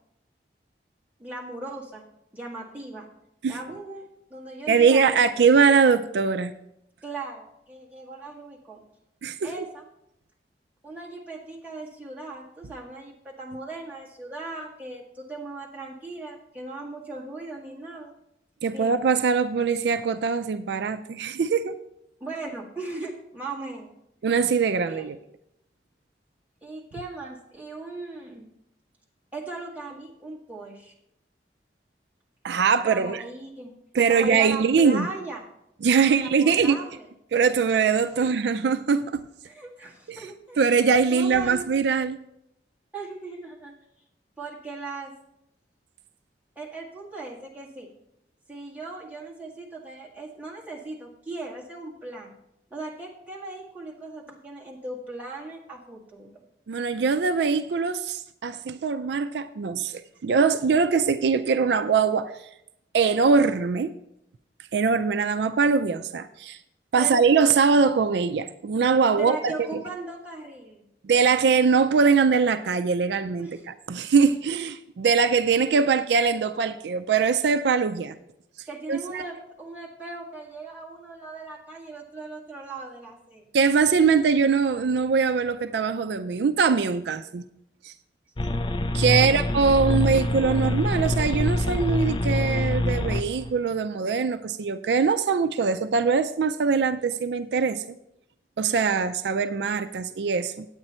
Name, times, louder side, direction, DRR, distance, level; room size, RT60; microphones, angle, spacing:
voice 1, 1.2-2.1 2.3-3.1 3.5-4.0 4.3-5.2 7.0-8.8 9.4-9.8 10.8-18.1 18.7-19.0 22.2-23.9 24.9-25.2 26.6-28.5 29.3-30.9 32.9-33.7 34.1-35.4 35.9-37.1 38.1-38.3 39.4-40.6 41.1-41.6 42.9-43.7 44.4-45.1 46.6-47.9 48.5-52.3 52.7-56.4 67.0-67.2 69.1-70.8 73.4-73.6 78.7-83.4 89.1-89.2, right 2 dB, 10° right, -4 dB, 1.9 m, -38 dB
voice 2, 4.7-6.5 9.2-9.5 18.6-21.7 24.2-25.2 32.4-33.2 33.9-35.1 35.8-36.7 37.3-39.2 40.1-40.3 40.6-42.2 56.7-62.3 62.9-63.9 64.7-66.6 66.9-69.5 71.0-78.1 78.9-79.2 83.5-87.4 87.8-87.9 88.9-97.8 98.6-100.7, right 5 dB, 70° right, 10 dB, 0.4 m, -22 dB
sound 1, 88.4-93.5, left 1 dB, 25° left, 0.5 m, -25 dB
8.9 x 8.9 x 4.3 m, 0.80 s
head